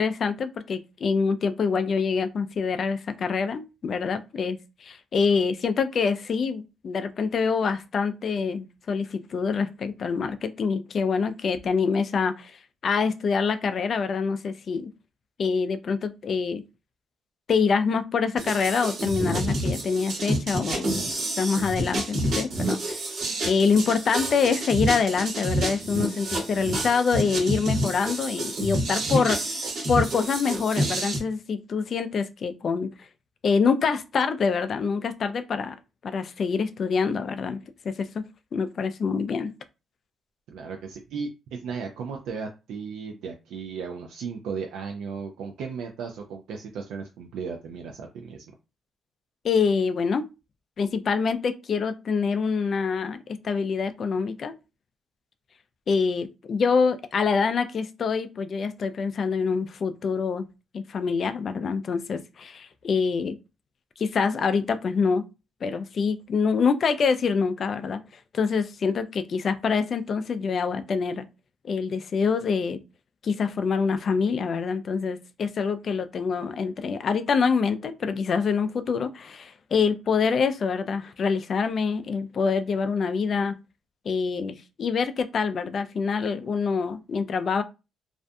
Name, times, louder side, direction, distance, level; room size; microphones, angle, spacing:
voice 1, 0.0-12.6 12.8-14.9 15.4-16.6 17.5-20.9 21.4-23.0 23.4-29.5 29.9-32.9 33.4-35.8 36.0-37.6 37.8-38.2 38.5-39.5 49.4-50.3 50.8-53.2 53.4-54.5 55.9-60.5 60.7-63.4 64.0-65.2 65.6-68.0 68.3-71.2 71.6-72.8 73.2-83.6 84.1-87.6, left 5 dB, 50° left, 0.3 m, -25 dB
sound 1, 18.4-31.2, right 1 dB, 65° right, 1.3 m, -28 dB
voice 2, 40.5-48.4, right 5 dB, 85° right, 0.3 m, -35 dB
2.4 x 2.2 x 2.5 m
cardioid pair, 100°, 0 cm